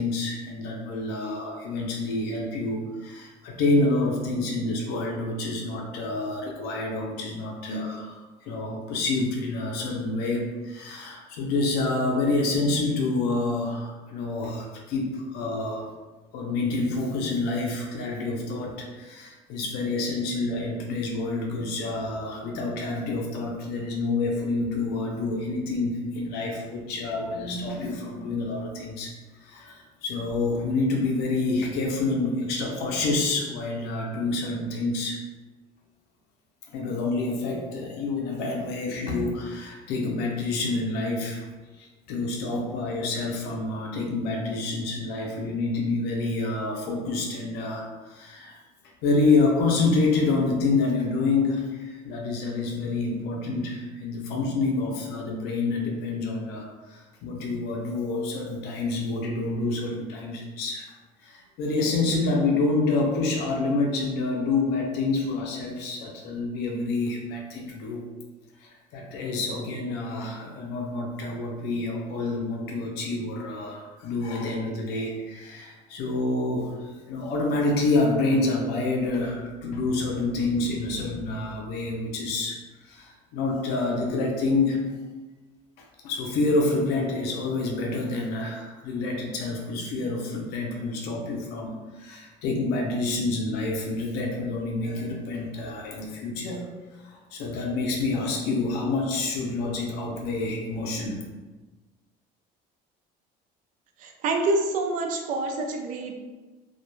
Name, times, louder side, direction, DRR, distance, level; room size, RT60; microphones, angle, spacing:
voice 1, 0.0-15.9 16.3-29.1 29.4-35.2 36.7-41.4 41.7-48.6 49.0-60.9 61.2-68.0 68.6-85.0 85.8-96.7 97.0-101.2, left 3 dB, 75° left, 0 dB, 0.5 m, -28 dB
voice 2, 104.0-106.3, right 2 dB, 50° right, 3 dB, 0.4 m, -27 dB
2.2 x 2.1 x 2.9 m, 1.2 s
cardioid pair, 160°, 17 cm